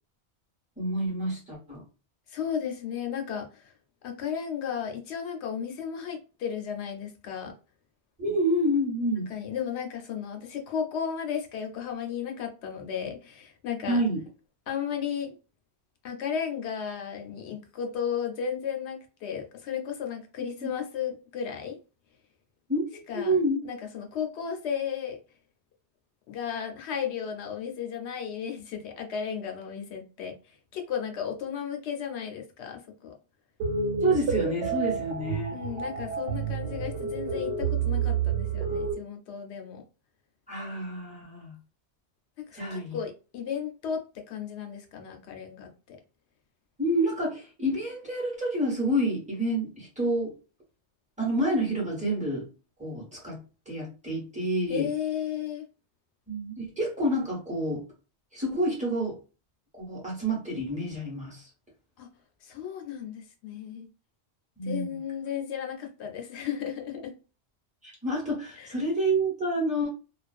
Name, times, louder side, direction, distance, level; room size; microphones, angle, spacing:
voice 1, 0.8-1.8 8.2-9.3 13.9-14.2 20.6-20.7 22.7-23.6 34.0-35.6 40.5-41.5 42.5-43.0 46.8-50.3 51.2-52.5 52.8-53.4 53.7-54.9 56.3-57.8 58.3-59.2 59.7-61.5 64.6-65.0 67.8-69.9, right 1 dB, 5° right, 1.0 m, -28 dB
voice 2, 2.3-3.7 4.0-7.5 9.3-14.0 14.7-15.3 16.0-21.8 23.1-23.4 23.6-25.2 26.3-33.1 35.5-39.8 42.4-46.0 54.7-55.7 62.0-62.1 62.4-63.9 64.6-67.1 68.6-68.7, left 8 dB, 75° left, 0.9 m, -34 dB
sound 1, 33.6-38.9, right 6 dB, 85° right, 1.0 m, -29 dB
2.4 x 2.2 x 2.4 m
omnidirectional pair, 1.1 m